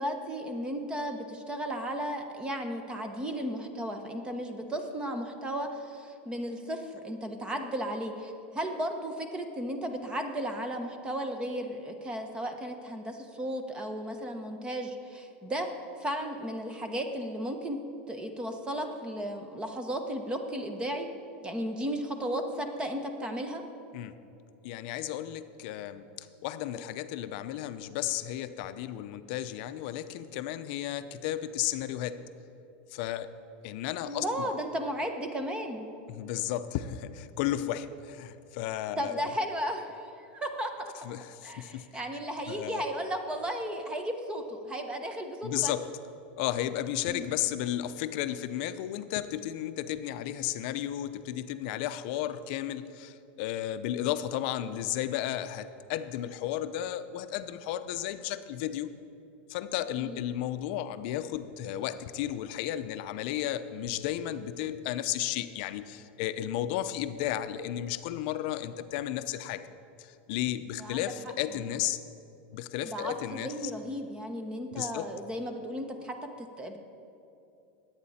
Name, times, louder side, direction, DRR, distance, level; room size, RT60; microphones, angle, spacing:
voice 1, 0.0-15.7 16.0-17.8 18.1-21.1 21.4-23.6 34.0-35.9 39.0-40.7 41.4-45.7 47.1-47.3 60.0-60.2 70.8-71.0 72.8-76.8, equal, 15° right, 6 dB, 1.1 m, -35 dB
voice 2, 24.6-32.2 32.9-33.3 33.6-34.6 36.1-39.2 41.0-41.9 42.5-42.8 45.4-45.9 46.4-58.9 59.5-69.6 70.0-72.0 72.5-73.7 74.8-75.1, left 12 dB, 60° left, 11 dB, 0.6 m, -33 dB
20.5 x 8.8 x 4.3 m, 2.7 s
supercardioid pair, 135°, 6 cm